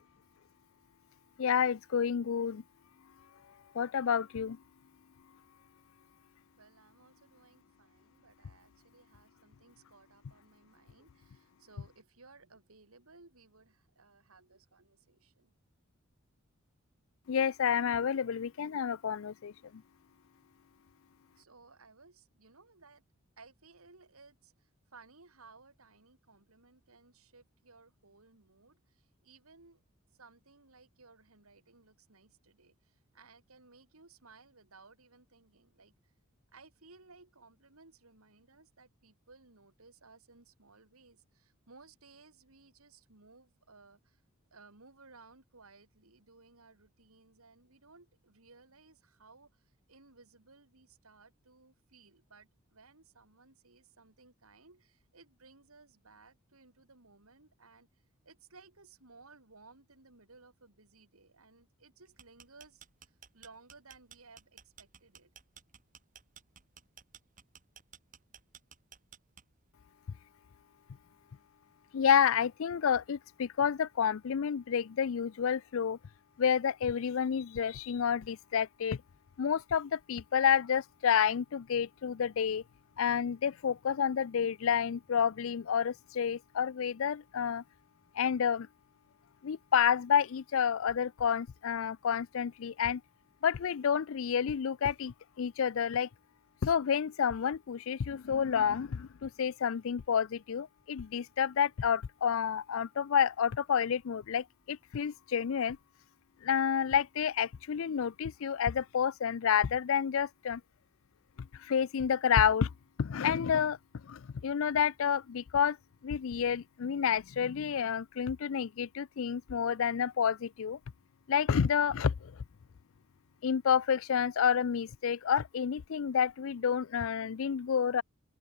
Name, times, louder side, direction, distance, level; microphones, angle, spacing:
voice 1, 1.4-2.6 3.7-4.6 17.3-19.8 71.9-76.0 76.4-79.0 79.4-82.6 83.0-87.6 88.2-88.7 89.4-93.0 93.4-96.1 96.6-105.8 106.4-110.6 111.6-112.7 113.0-113.8 114.0-115.8 116.0-120.8 121.3-122.3 123.4-128.0, left 7 dB, 65° left, 0.4 m, -29 dB
voice 2, 6.6-15.5 21.4-23.0 23.4-29.8 30.1-35.9 36.5-44.2 44.5-57.9 58.2-65.3, right 3 dB, 85° right, 3.3 m, -59 dB
sound 1, 62.1-69.7, right 8 dB, 35° right, 2.1 m, -55 dB
head